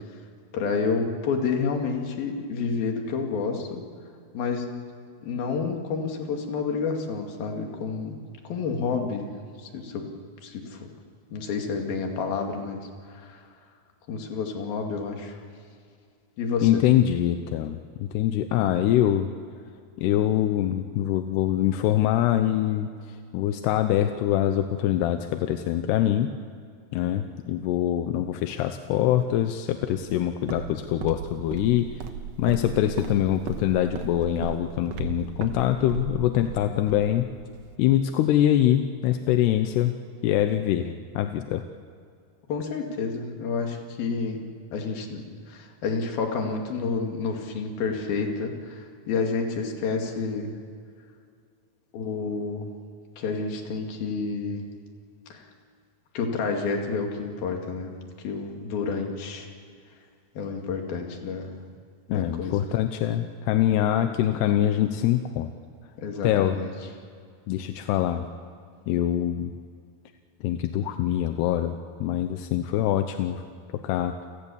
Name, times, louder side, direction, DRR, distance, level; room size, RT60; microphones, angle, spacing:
voice 1, 0.5-3.8 4.3-4.7 5.2-9.3 9.6-10.1 10.4-10.9 11.3-13.4 14.1-15.4 16.4-16.8 42.5-44.5 44.7-50.5 51.9-52.7 53.2-54.7 55.3-55.5 56.1-59.5 60.4-61.5 62.1-62.7 66.0-66.7, left 4 dB, 65° left, 3 dB, 4.1 m, -29 dB
voice 2, 16.6-19.3 20.0-22.9 23.3-26.3 26.9-31.9 32.4-37.3 37.8-39.9 40.2-41.6 62.1-65.5 66.2-66.6 67.5-68.3 68.9-69.5 70.4-73.4 73.7-74.2, left 12 dB, 85° left, 8 dB, 2.9 m, -24 dB
Walk footsteps, 29.9-37.8, right 7 dB, 70° right, 1.6 m, -37 dB
29.0 x 19.5 x 7.2 m, 2.2 s
omnidirectional pair, 4.7 m